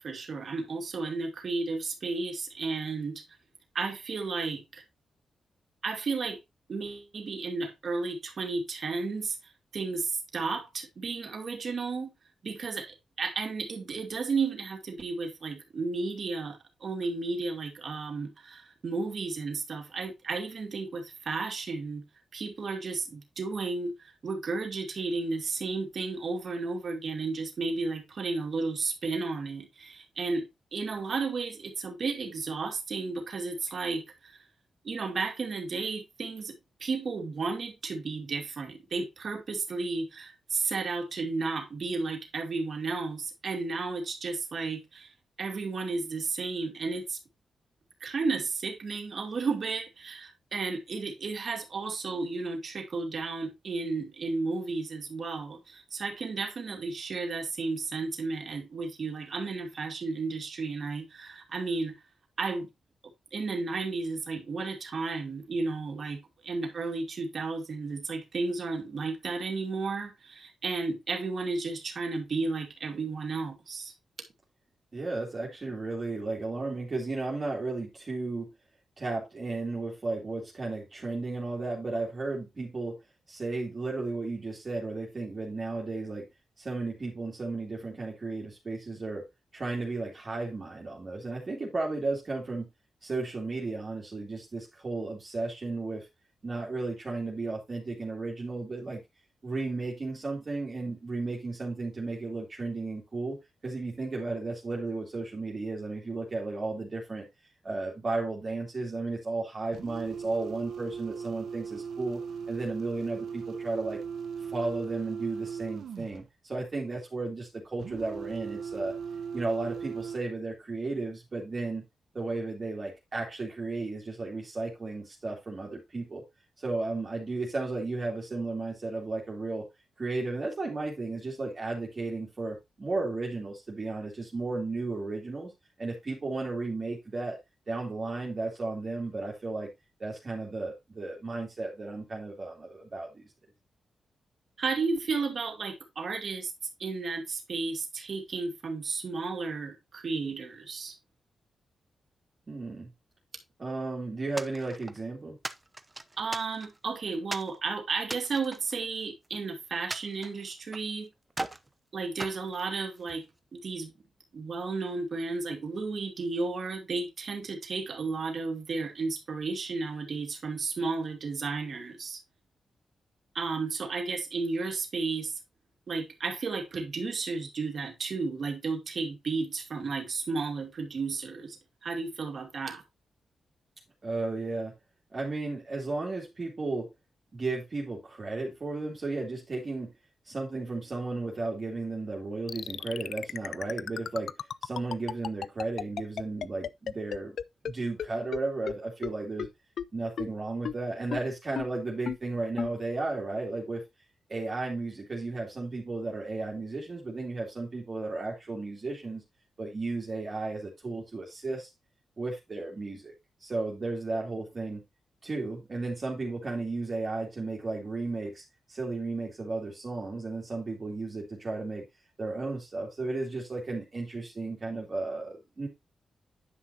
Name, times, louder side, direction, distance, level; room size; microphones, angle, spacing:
voice 1, 0.0-3.2 3.7-4.8 5.8-6.4 6.7-9.4 9.7-12.1 12.4-22.0 22.3-34.3 34.8-45.1 45.4-47.2 48.0-62.0 62.4-62.7 63.3-73.9 144.6-146.5 146.8-151.0 156.2-161.1 161.9-163.2 163.5-163.9 164.3-172.2 173.3-175.4 175.9-182.8, right 4 dB, 60° right, 2.4 m, -33 dB
voice 2, 74.9-78.5 79.0-83.0 83.3-86.3 86.6-89.2 89.5-92.7 93.0-96.1 96.4-99.0 99.4-107.3 107.6-114.0 114.5-119.0 119.3-121.8 122.1-126.2 126.6-129.7 130.0-135.5 135.8-137.4 137.7-139.7 140.0-143.2 152.5-152.9 153.6-155.4 184.0-184.7 185.1-186.9 187.3-189.9 190.2-194.3 194.6-197.4 197.6-199.5 199.9-203.8 204.3-209.2 209.6-211.7 212.2-213.1 213.4-214.8 215.2-221.8 222.2-225.7, right 3 dB, 40° right, 2.8 m, -34 dB
sound 1, 109.7-116.3 117.8-120.2, right 6 dB, 75° right, 1.0 m, -38 dB
sound 2, 154.4-155.0 155.4-156.9 157.3-157.6 158.0-159.4 159.9-160.9 161.3-161.7 162.2-163.2, right 2 dB, 20° right, 0.7 m, -39 dB
sound 3, 192.5-197.7 198.0-198.1 198.3-198.4 198.7-198.8 199.0-199.1 199.4-199.5 199.8-199.9 200.2-200.3 200.6-200.7 201.1-201.2 201.6-201.7 202.1-202.2 202.6-202.7, left 8 dB, 75° left, 0.4 m, -33 dB
10.0 x 5.9 x 2.8 m
cardioid pair, 75°, 0 cm